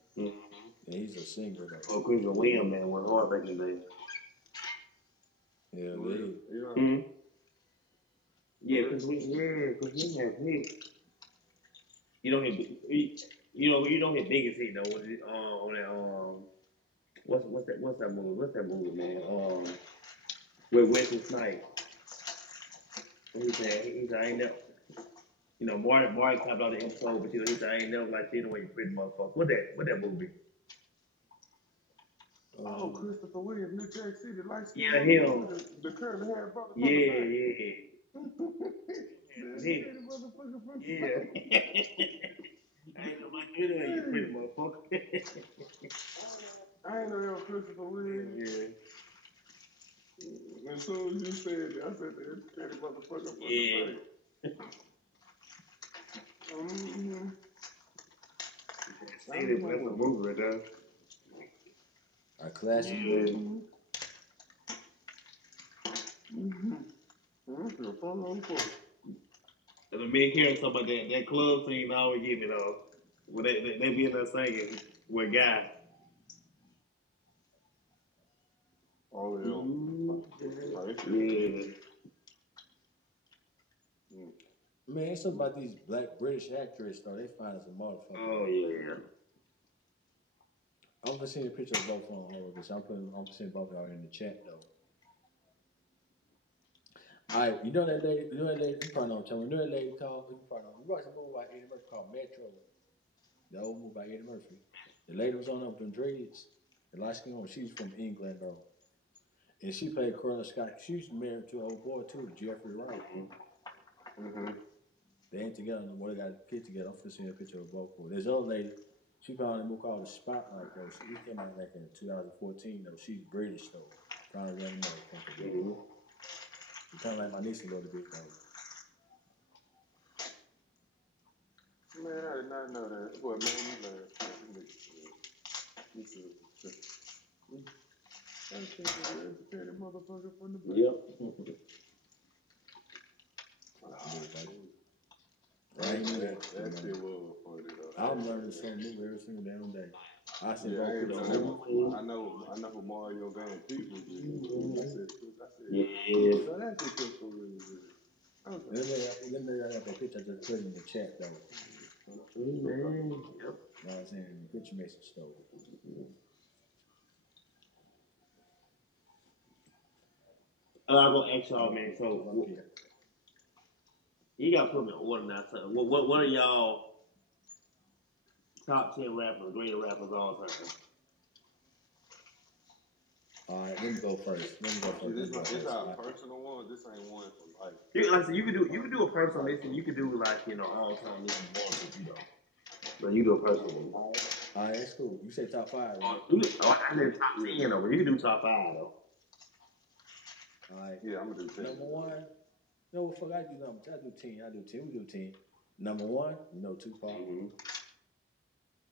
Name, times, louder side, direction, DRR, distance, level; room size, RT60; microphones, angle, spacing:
voice 1, 0.2-0.7 1.9-4.1 6.8-7.0 8.6-10.7 12.2-13.1 13.5-16.4 17.3-19.8 20.7-21.7 23.3-24.6 25.6-30.3 34.8-35.5 36.8-37.9 39.5-39.9 40.8-41.2 41.5-42.1 42.9-45.2 46.2-46.6 48.1-48.7 53.4-53.9 59.3-60.6 61.3-61.5 63.0-63.4 69.9-72.8 73.3-74.8 75.1-75.7 79.4-80.8 81.1-81.7 88.1-89.0 104.7-104.8 113.1-113.3 125.4-125.8 140.6-141.3 149.9-150.1 151.1-152.0 152.3-152.4 153.4-153.5 154.2-155.0 155.7-156.5 162.1-163.5 166.0-166.1 170.9-172.5 174.4-176.8 178.7-180.7 187.9-191.7 192.0-192.1 193.0-194.2 196.0-198.9 207.2-207.5, left 2 dB, 85° left, 5 dB, 1.1 m, -30 dB
voice 2, 0.8-1.9 5.7-6.4 32.5-33.0 62.4-63.3 84.9-88.8 91.0-94.7 96.9-102.6 103.5-104.6 105.1-106.4 106.9-108.6 109.6-113.0 115.3-118.7 119.2-123.9 124.3-125.5 126.9-128.3 144.0-144.5 145.7-146.9 148.0-149.9 150.4-151.4 153.0-153.1 156.4-156.5 158.7-161.4 163.4-165.4 172.2-172.6 183.5-186.0 194.5-196.2 200.7-201.0 201.6-202.3 202.9-205.3 205.8-207.2, left 1 dB, 50° left, 6 dB, 1.4 m, -38 dB
voice 3, 3.0-3.4 4.1-4.2 4.5-4.8 5.9-6.8 8.7-9.1 9.8-10.1 10.6-10.7 19.5-20.3 20.9-21.3 21.8-23.1 23.4-23.9 24.2-24.3 24.9-25.1 26.9-27.2 27.5-27.6 32.6-37.3 38.1-39.0 39.4-41.1 41.3-41.7 42.8-44.4 45.2-45.4 45.9-46.6 46.8-49.2 49.5-49.9 50.2-54.0 54.6-54.8 55.5-55.6 55.9-57.7 58.4-59.0 59.3-60.0 62.7-63.6 63.9-64.2 64.7-64.8 65.6-66.9 67.5-68.8 74.5-74.8 76.0-76.1 79.1-79.7 80.7-81.8 84.1-84.3 85.3-85.4 91.7-91.9 92.5-92.7 97.3-97.4 111.6-111.7 112.9-113.1 113.6-114.6 120.6-121.5 124.0-124.2 124.6-125.4 126.2-127.2 128.1-128.8 130.1-130.3 131.9-135.1 135.4-136.3 136.6-137.2 137.5-137.6 138.1-140.8 141.7-141.8 142.9-143.0 143.8-144.7 145.8-148.6 150.3-151.5 151.9-155.8 156.4-157.9 158.4-159.1 159.7-160.0 160.4-160.5 161.5-161.9 162.8-162.9 163.7-164.0 164.6-164.7 180.5-180.8 182.1-182.2 183.3-184.0 184.4-187.8 188.9-189.0 189.3-189.5 190.2-190.4 191.0-192.2 192.7-193.0 194.1-194.6 196.4-196.8 197.3-198.2 200.0-200.4 201.0-202.2 207.6-207.8, left 2 dB, 25° left, 2 dB, 1.7 m, -41 dB
26.0 x 9.9 x 2.9 m, 0.68 s
head